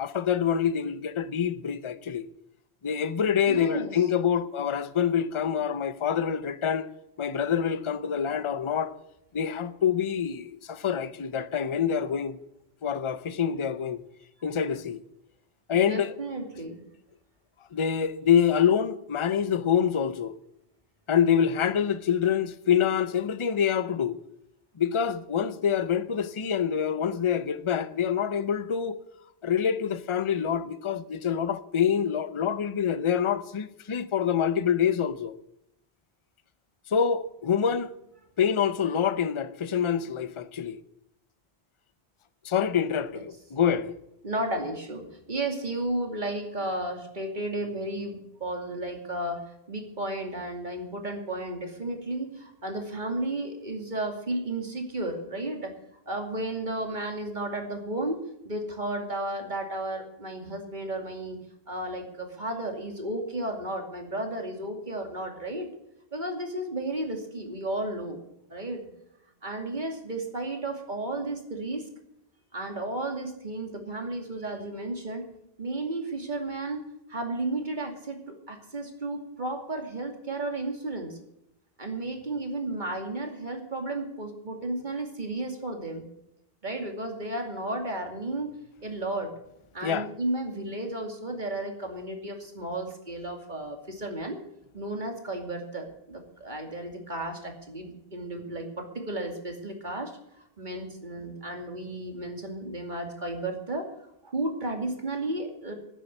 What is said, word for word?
After that only they will get a deep breath actually. They every day they will think Yes. about our husband will come or my father will return, my brother will come to the land or not. They have to be suffer actually that time when they are going for the fishing, they are going inside the sea. And Definitely. they they alone manage the homes also, and they will handle the children's finance, everything they have to do. Because once they are went to the sea and they are, once they are get back, they are not able to relate to the family lot, because it's a lot of pain, lot, lot will be there, they are not sleep, sleep for the multiple days also. So human pain also lot in that fisherman's life actually. Sorry to interrupt you, Yes. go ahead. Not an issue. Yes, you like uh, stated a very pos- like uh, big point and an important point. Definitely, uh, the family is uh, feel insecure, right? Uh, when the man is not at the home, they thought that, that our my husband or my uh, like uh, father is okay or not, my brother is okay or not, right? Because this is very risky. We all know, right? And yes, despite of all this risk and all these things, the family issues, as you mentioned, many fishermen have limited access to, access to proper health care or insurance, and making even minor health problem pos- potentially serious for them, right? Because they are not earning a lot. And Yeah. in my village also there are a community of small scale of uh, fishermen known as Kaibartar. The uh, there is a caste actually in the, like particular especially caste means, and we mention them as Kaibartar, who traditionally uh,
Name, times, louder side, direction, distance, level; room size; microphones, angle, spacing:
voice 1, 0.0-2.3 2.8-6.9 7.2-8.9 9.3-12.4 12.8-14.0 14.4-15.0 15.7-16.1 17.7-20.3 21.1-24.2 24.8-29.0 29.4-35.3 36.9-37.9 38.4-40.8 42.4-43.9 89.8-90.1, left 8 dB, 35° left, 0.7 m, -26 dB
voice 2, 3.5-4.0 15.7-16.8 43.2-43.3 44.2-49.4 49.7-55.7 56.1-61.4 61.7-65.7 66.1-68.2 68.5-68.9 69.4-71.9 72.5-75.3 75.6-76.8 77.1-81.2 81.8-86.1 86.6-89.3 89.7-94.4 94.7-103.9 104.2-105.7, right 2 dB, 45° right, 2.7 m, -33 dB
13.0 x 9.7 x 8.0 m
omnidirectional pair, 1.1 m